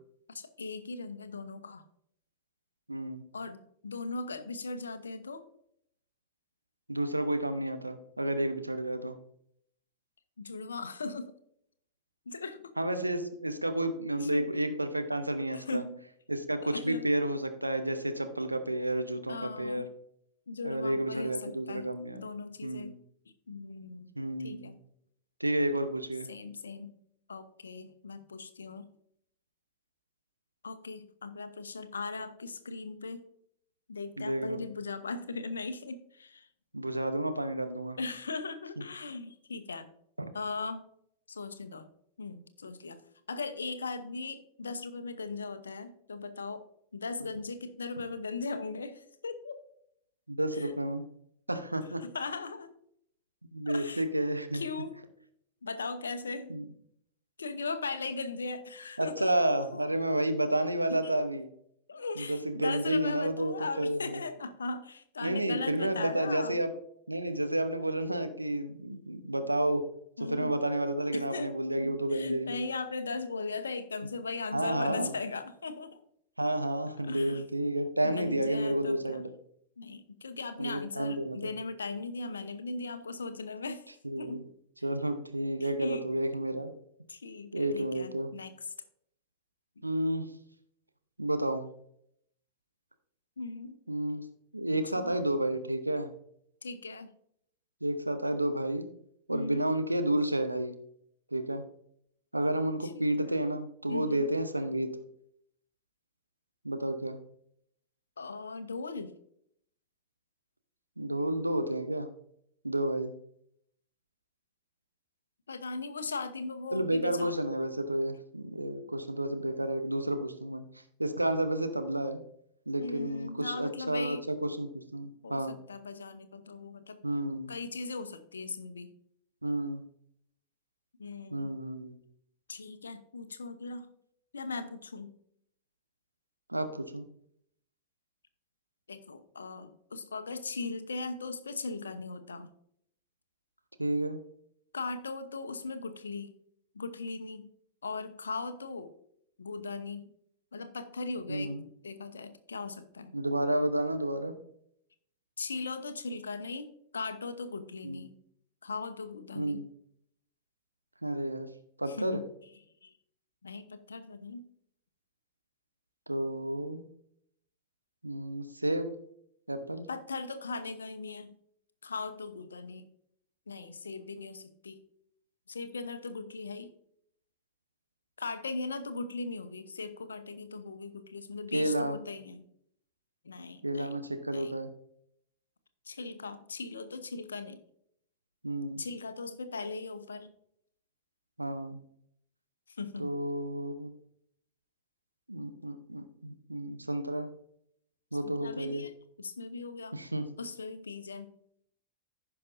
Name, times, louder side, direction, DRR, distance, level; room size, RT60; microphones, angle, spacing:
voice 1, 0.3-1.8 3.3-5.4 10.4-11.3 12.3-12.7 14.2-14.5 15.5-16.0 16.6-17.0 19.3-19.9 20.5-22.9 23.5-24.8 26.3-26.9 27.3-28.9 30.6-33.2 33.9-36.5 38.0-39.9 40.3-40.8 41.3-41.9 42.2-43.0 43.3-46.6 46.9-49.6 50.5-50.7 52.0-52.7 53.7-54.0 54.5-54.9 55.6-56.6 57.4-59.8 60.9-61.2 61.9-66.6 70.2-70.6 71.1-71.5 71.8-76.0 77.0-77.4 78.0-79.2 79.8-83.9 84.2-84.5 85.6-86.0 87.1-88.7 93.4-93.8 94.7-95.1 96.6-97.1 99.3-99.7 102.8-103.4 103.9-104.3 108.2-109.1 115.5-117.3 122.8-124.2 125.2-127.0 127.5-128.9 131.0-131.6 132.5-133.9 134.3-135.1 138.9-142.5 144.7-146.3 146.7-147.5 147.8-148.9 149.4-150.1 150.5-151.6 151.8-153.2 155.4-158.2 158.6-159.7 161.9-162.3 162.8-162.9 163.4-164.4 169.9-171.3 171.8-172.9 173.5-174.8 175.5-176.7 178.2-182.5 183.2-183.9 184.3-184.5 185.8-187.6 188.8-190.3 192.8-193.1 198.2-198.9 199.2-200.0 200.4-201.3, left 3 dB, 75° left, 11 dB, 0.8 m, -39 dB
voice 2, 2.9-3.2 6.9-9.2 12.8-15.8 16.3-19.9 20.6-22.2 22.6-22.9 24.2-24.8 25.4-26.3 34.2-34.7 36.7-38.0 40.2-40.3 50.3-51.0 51.5-52.0 53.5-54.6 56.5-56.6 59.0-61.5 62.2-64.2 65.2-66.7 67.1-69.9 70.2-72.6 74.5-75.1 76.4-79.3 80.6-81.4 84.0-84.4 84.8-86.7 87.5-88.3 89.8-90.3 91.2-91.7 93.9-94.2 94.5-96.1 97.8-98.9 99.3-100.7 101.3-101.6 102.3-105.0 106.6-107.2 111.0-112.1 112.6-113.1 116.7-120.6 121.0-122.2 122.7-125.6 127.0-127.5 129.4-129.8 131.3-132.0 136.5-137.0 143.8-144.2 151.3-151.6 153.1-154.4 157.8-158.0 159.3-159.6 161.0-161.5 161.8-162.2 166.1-166.9 168.0-168.9 169.5-169.9 181.5-182.0 183.6-184.7 188.4-188.8 191.4-191.8 193.0-193.9 195.3-197.3 198.1-198.8 199.9-200.3, right 1 dB, 85° right, 8 dB, 0.9 m, -31 dB
15.5 x 5.8 x 2.6 m, 0.69 s
figure-of-eight pair, 90°, 0 cm